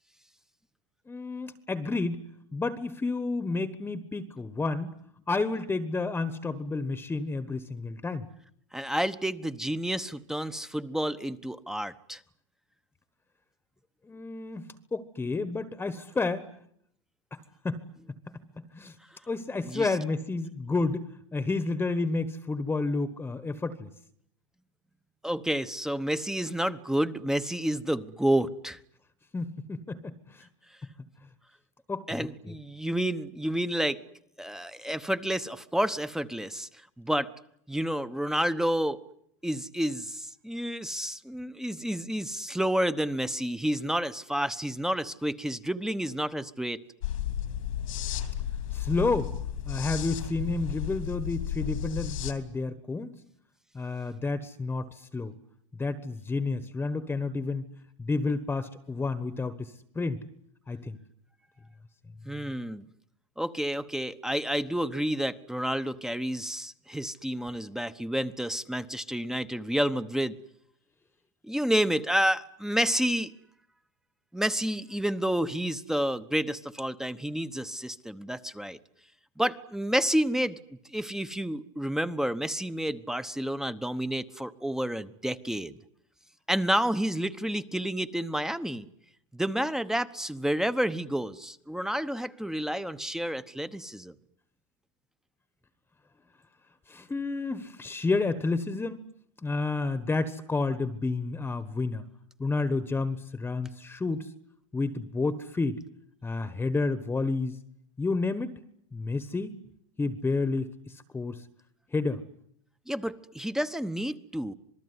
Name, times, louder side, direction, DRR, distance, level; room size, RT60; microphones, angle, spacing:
voice 1, 1.1-2.2 2.5-4.9 5.3-8.3 14.0-14.7 14.9-16.5 17.3-17.4 17.6-17.8 18.3-19.0 19.3-23.9 29.3-30.5 31.9-32.5 48.7-49.3 49.6-53.1 53.7-55.4 55.7-57.7 58.0-60.2 60.7-61.0 96.9-99.0 99.4-102.1 102.4-104.3 104.7-105.8 106.2-107.6 108.0-108.6 108.9-109.6 110.0-111.5 111.9-112.2, left 3 dB, 10° left, 12 dB, 1.3 m, -30 dB
voice 2, 8.7-12.2 19.6-19.9 25.2-28.8 32.1-34.0 34.4-36.7 37.0-37.3 37.7-39.0 39.4-46.8 62.3-62.8 63.4-70.4 71.4-73.3 74.3-78.8 79.4-80.6 80.9-85.8 86.5-88.9 89.3-94.1 112.9-114.5, equal, 5° right, 13 dB, 1.0 m, -30 dB
sound 1, 47.0-52.3, left 10 dB, 85° left, 3.0 m, -33 dB
27.0 x 20.0 x 9.7 m, 0.72 s
supercardioid pair, 125°, 16 cm